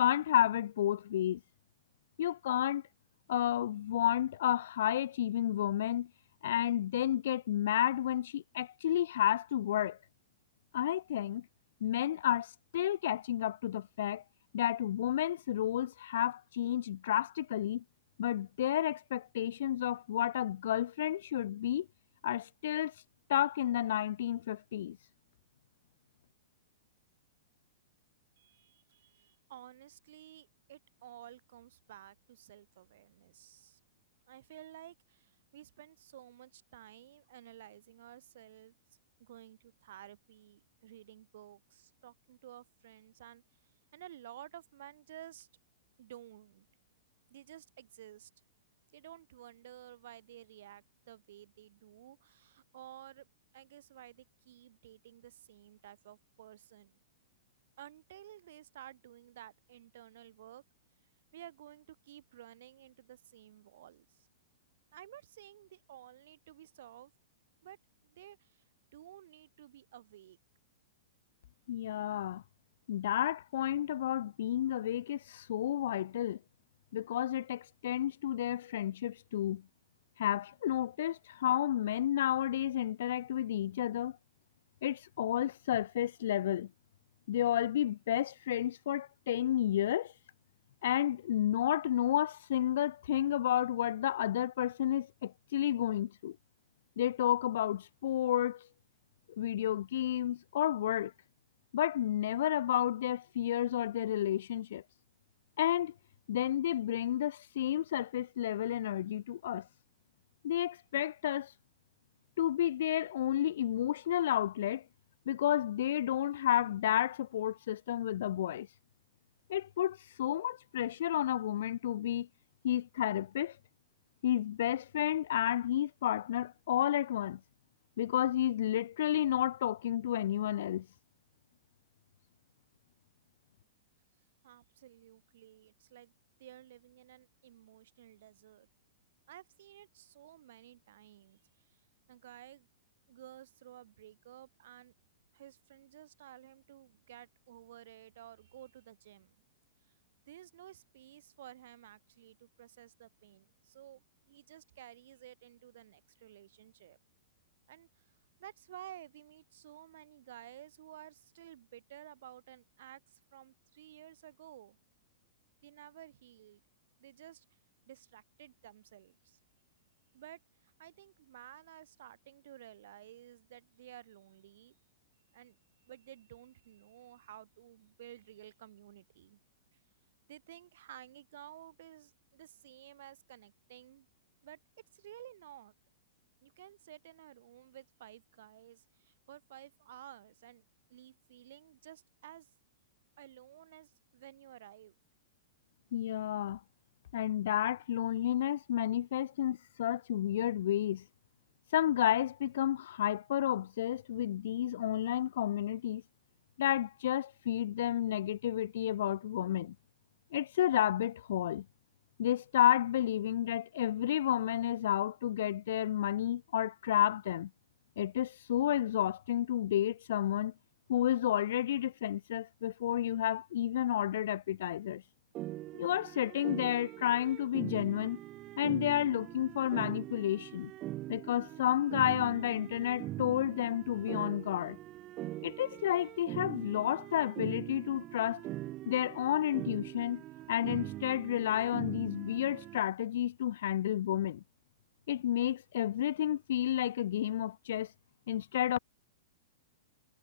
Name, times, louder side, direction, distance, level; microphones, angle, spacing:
voice 1, 0.0-1.4 2.2-2.8 3.3-6.1 6.4-10.0 10.7-11.5 11.8-14.2 14.5-17.8 18.2-21.9 22.2-22.9 23.3-25.0 71.7-72.4 72.9-76.4 76.9-79.7 80.2-84.2 84.8-86.7 87.3-90.1 90.8-96.4 97.0-98.7 99.3-101.1 101.7-104.8 105.6-105.9 106.3-109.7 110.4-111.5 112.4-114.8 115.3-118.7 119.5-122.3 122.6-123.6 124.2-127.4 128.0-130.9 195.9-196.6 197.1-201.0 201.7-206.0 206.6-209.8 210.3-211.7 212.2-217.5 218.0-220.5 220.9-225.0 225.8-228.2 228.6-230.7 231.1-234.8 235.4-238.4 238.9-244.4 245.1-247.9 248.3-248.8, left 11 dB, 65° left, 0.3 m, -31 dB
voice 2, 28.4-33.8 34.3-38.7 39.2-43.4 43.9-45.5 46.0-46.7 47.3-48.3 48.9-53.3 53.5-57.0 57.8-60.6 61.3-64.2 64.9-67.1 67.6-67.8 68.0-68.6 68.9-70.4 134.4-136.1 136.4-138.7 139.3-141.4 141.7-141.8 142.1-142.7 143.1-144.9 145.3-149.4 149.8-149.9 150.3-157.0 157.7-158.1 158.4-164.8 165.6-166.6 167.0-167.4 167.9-169.4 170.1-174.8 175.3-179.4 180.3-184.1 184.4-184.6 184.9-185.7 186.4-190.6 190.9-192.5 193.2-195.0, right 12 dB, 65° right, 1.3 m, -53 dB
sound 1, 225.3-242.8, right 16 dB, 35° right, 1.2 m, -42 dB
hypercardioid pair, 115°, 0 cm